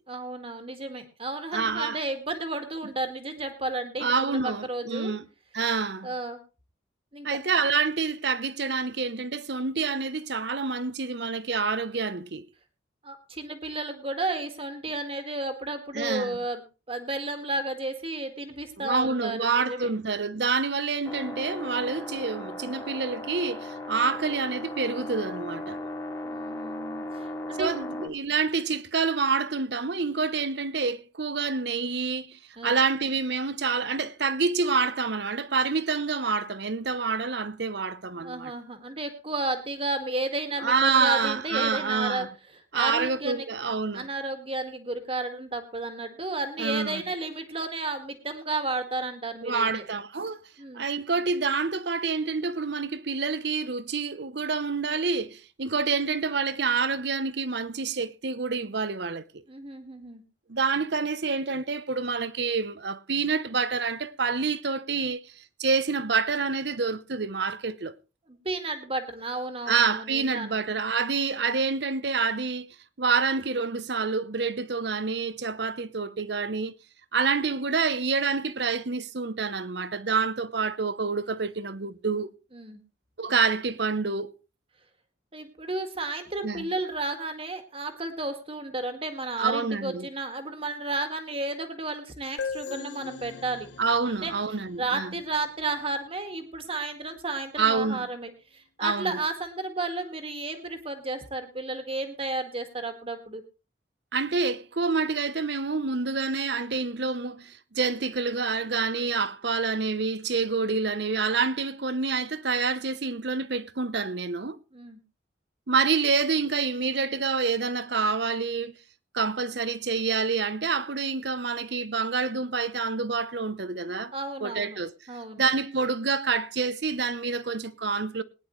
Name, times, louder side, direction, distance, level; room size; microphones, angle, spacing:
voice 1, 0.1-5.1 6.0-6.4 7.1-7.3 13.0-19.9 26.2-27.7 32.6-32.8 38.1-42.3 42.7-43.5 43.9-49.8 50.6-50.9 59.5-60.2 68.3-70.6 82.5-82.8 85.3-93.7 94.1-94.3 94.8-103.4 114.7-115.0 124.1-124.8 125.1-125.4, right 2 dB, 30° right, 1.9 m, -33 dB
voice 2, 1.5-2.0 4.0-5.3 5.5-6.2 7.2-12.5 15.9-16.4 18.8-25.8 27.6-38.5 40.6-42.3 42.7-44.1 46.6-47.0 49.4-50.4 50.7-59.4 60.5-67.9 69.7-72.7 73.0-76.7 77.1-82.3 83.2-84.3 86.4-86.7 89.4-90.1 93.8-95.1 97.6-98.0 98.8-99.2 104.1-114.6 115.7-118.8 119.1-124.1 124.4-124.9 125.4-128.2, right 4 dB, 60° right, 0.9 m, -27 dB
sound 1, 21.0-28.1, left 1 dB, 20° left, 2.1 m, -36 dB
sound 2, 92.4-95.9, left 5 dB, 65° left, 0.6 m, -39 dB
21.0 x 10.0 x 3.2 m
head